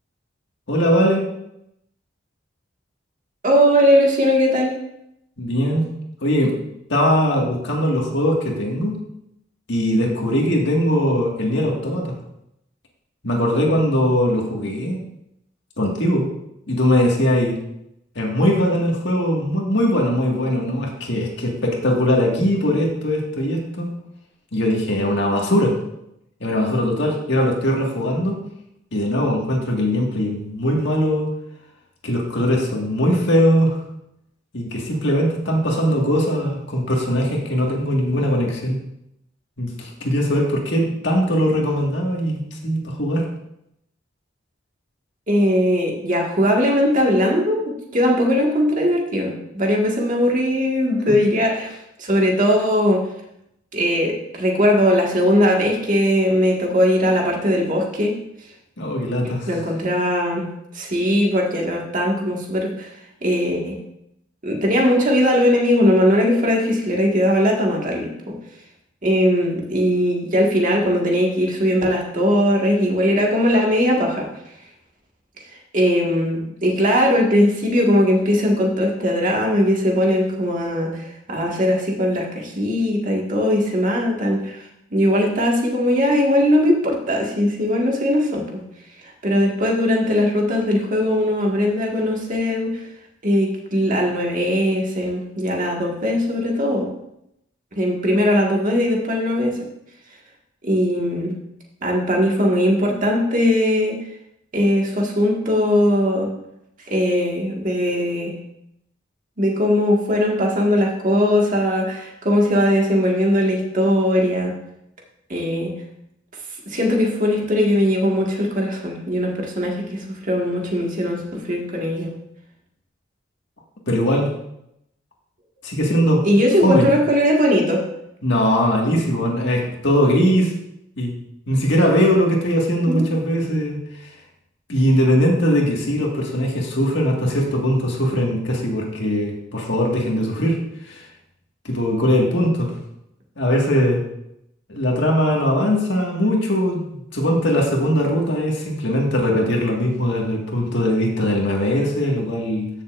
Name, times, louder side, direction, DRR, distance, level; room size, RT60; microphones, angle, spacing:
voice 1, 0.7-1.3 5.4-5.8 6.2-6.6 6.9-9.0 9.7-12.1 13.2-15.0 15.8-16.3 16.7-17.6 18.2-23.9 24.5-25.8 26.4-28.4 28.9-31.3 32.0-33.8 34.5-38.8 39.6-43.3 51.1-51.2 58.8-59.5 123.9-124.3 125.6-126.2 126.6-126.9 128.2-130.5 131.0-131.1 131.5-133.8 134.7-140.6 140.9-141.1 141.7-142.7 143.4-144.0 144.7-152.7, equal, 65° left, 0 dB, 1.8 m, -20 dB
voice 2, 3.4-4.8 45.3-53.0 53.7-58.2 59.5-60.5 60.8-62.9 63.2-63.8 64.4-68.4 69.0-74.3 75.7-84.6 84.9-88.6 89.2-92.7 93.2-96.9 97.7-99.6 100.6-101.4 101.8-104.0 104.5-106.3 106.9-108.3 109.4-114.5 115.3-115.7 116.7-122.1 126.2-127.8 132.9-133.0, equal, 45° right, -1 dB, 1.8 m, -19 dB
14.5 x 6.7 x 2.6 m, 0.79 s
head